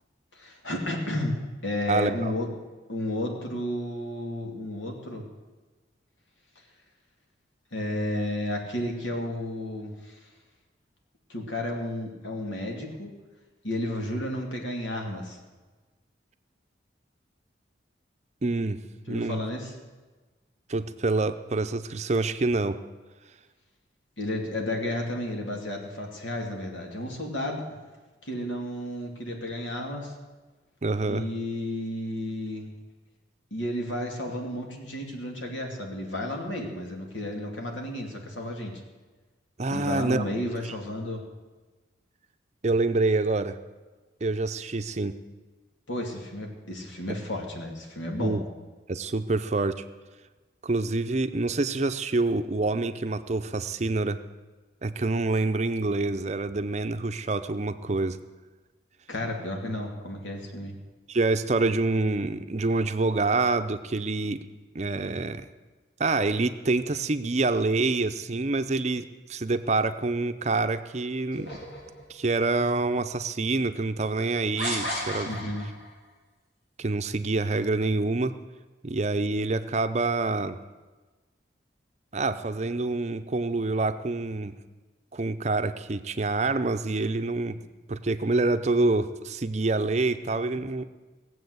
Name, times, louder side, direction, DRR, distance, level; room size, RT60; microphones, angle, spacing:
voice 1, 0.3-1.4 1.6-2.5 2.9-5.2 7.7-10.2 11.3-13.1 13.6-15.4 19.1-19.7 24.2-27.6 28.2-30.1 31.1-32.7 33.5-38.8 39.7-41.2 45.9-48.4 59.1-60.8 75.3-75.7, left 1 dB, 90° left, 1 dB, 2.7 m, -32 dB
voice 2, 1.9-2.3 18.4-18.8 19.1-19.4 20.7-22.8 30.8-31.2 39.6-40.2 42.6-43.5 44.2-45.1 48.2-48.4 48.9-49.8 50.6-54.2 54.8-58.2 61.1-64.4 64.7-65.5 66.0-69.0 69.3-71.5 72.1-75.3 76.8-78.3 78.8-80.6 82.1-84.5 85.1-87.6 87.9-90.8, right 3 dB, 35° right, 9 dB, 0.6 m, -26 dB
sound 1, 71.3-72.2 73.0-73.1 74.6-75.9, left 1 dB, 70° left, 4.3 m, -34 dB
17.0 x 7.7 x 7.9 m, 1.3 s
head